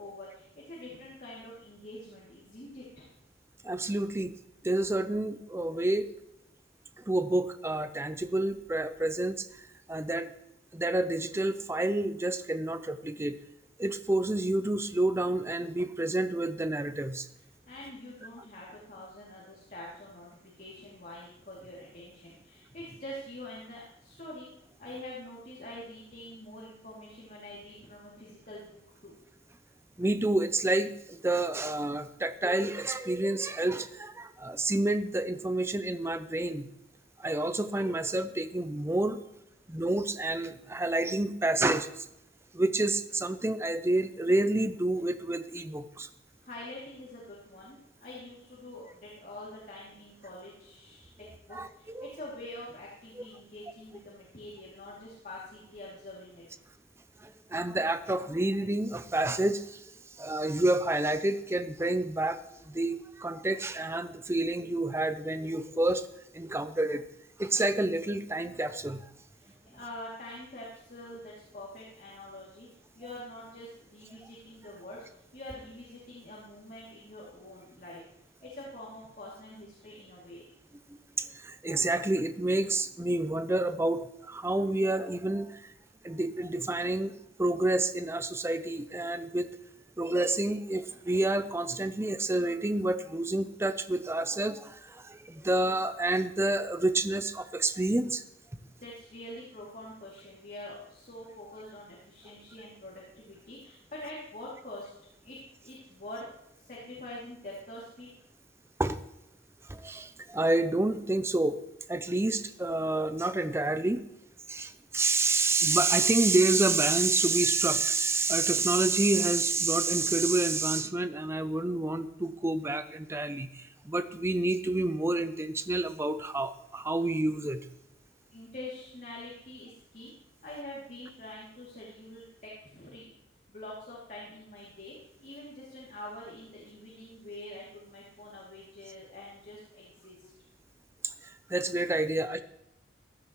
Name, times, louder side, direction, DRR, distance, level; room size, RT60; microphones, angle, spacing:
voice 1, 0.0-3.0 17.7-24.5 24.8-28.8 29.0-29.1 46.4-56.4 69.4-72.7 73.0-75.1 75.3-78.0 78.4-80.4 98.6-104.9 105.2-106.2 106.6-108.1 128.3-130.1 130.4-133.1 133.5-140.3, left 1 dB, 40° left, -6 dB, 2.7 m, -45 dB
voice 2, 3.6-4.3 4.6-6.1 7.0-10.3 10.7-13.4 13.8-17.3 30.0-36.7 37.2-39.2 39.7-42.1 42.5-46.1 51.5-52.1 53.2-53.3 57.2-59.9 60.2-62.4 62.7-66.1 66.3-67.0 67.4-69.1 80.9-85.7 86.0-89.5 90.0-98.2 108.8-109.0 109.7-111.6 111.9-114.0 114.5-127.7 141.0-142.4, right 2 dB, 15° right, 12 dB, 0.5 m, -29 dB
15.0 x 12.5 x 3.1 m, 0.85 s
head